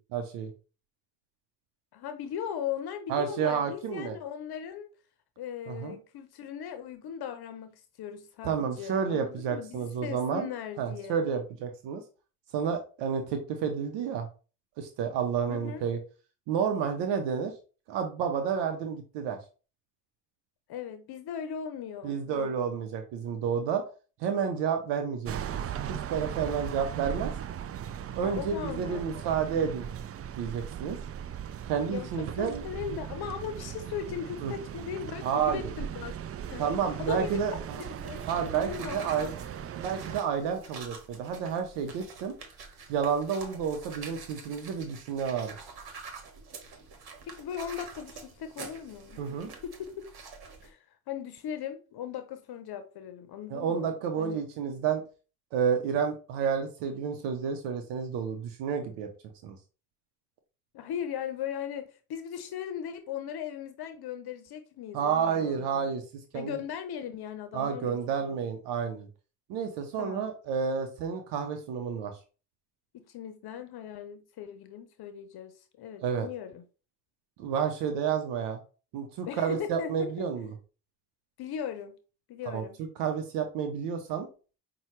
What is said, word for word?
Her şeyi. Ha biliyor, onlar Her şeye biliyorlar. Biz hakim yani mi? onların Aha. e, kültürüne uygun davranmak istiyoruz Tamam, sadece. şöyle Anladın mı? Bizi yapacaksınız o zaman. sevsinler Ha, diye. şöyle yapacaksınız. Sana hani teklif edildi ya, işte Allah'ın Hı emri hı. pey. Normalde ne denir? Abi baba da verdim gitti der. Evet, bizde öyle olmuyor. Bizde öyle olmayacak, bizim doğuda. Hemen cevap vermeyeceksiniz. Kız tarafı hemen cevap vermez. Önce Allah bize bir Allah. müsaade edin diyeceksiniz. Kendi Ya çok içinizde saçma değil de, ama ama bir şey söyleyeceğim, çok hı, saçma değil. Ben kabul hayır. ettim zaten. Tamam, Adam belki de ha belki de aile, belki de ailen kabul etmedi. Hadi her şey geçtim. Yalandan da olsa bizim kültürümüzde bir düşünme vardır. peki böyle on dakika düşünsek olur mu? Hı hı. Hani düşünelim, on dakika sonra cevap verelim. Yani Anladın on mı? dakika boyunca Hani içinizden e, İrem hayali sevgilinin sözleri söyleseniz de olur. Düşünüyor gibi yapacaksınız. hayır, yani böyle hani biz bir düşünelim deyip onları evimizden gönderecek miyiz? Onu Hayır, hayır. anlamıyorum. Siz Ya kendi göndermeyelim, yani ha adamlar orada şu an. göndermeyin aynen. Neyse Tamam. sonra e, senin kahve sunumun var. İçimizden hayal sevgilim söyleyeceğiz. Evet, Evet. dinliyorum. Her şeyde yazma ya. Türk kahvesi yapmayı biliyor musun? Biliyorum. Tamam. Biliyorum. Türk kahvesi yapmayı biliyorsan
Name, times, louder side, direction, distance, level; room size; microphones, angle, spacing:
voice 1, 0.1-0.5 3.1-4.1 5.7-5.9 8.4-10.5 10.8-12.0 12.5-14.3 14.8-16.0 16.5-17.5 17.9-19.4 22.0-23.8 24.2-25.6 25.9-27.3 28.2-29.9 30.4-31.0 31.6-32.6 34.4-34.5 35.2-35.7 36.6-37.8 38.3-39.3 39.8-42.3 42.9-45.5 49.2-49.5 53.5-55.0 55.5-59.1 59.4-59.6 64.9-66.0 66.3-66.6 67.5-69.1 69.5-72.1 76.0-76.3 77.4-78.6 78.9-80.5 82.5-82.6 83.0-84.3, right 7 dB, 80° right, 0.7 m, -30 dB
voice 2, 1.9-4.9 5.4-11.2 15.5-15.8 20.7-22.5 28.2-29.3 31.9-36.2 36.5-36.7 37.0-37.4 37.8-39.3 47.2-50.1 50.6-54.4 60.7-65.9 66.3-68.0 68.3-68.4 70.0-70.3 72.9-76.6 79.3-80.3 81.4-82.0 82.3-82.8, left 8 dB, 60° left, 0.7 m, -38 dB
sound 1, 25.3-40.2, right 9 dB, 35° right, 0.4 m, -38 dB
sound 2, 37.6-50.7, right 5 dB, 60° right, 1.2 m, -47 dB
5.5 x 2.3 x 3.1 m
hypercardioid pair, 50°, 42 cm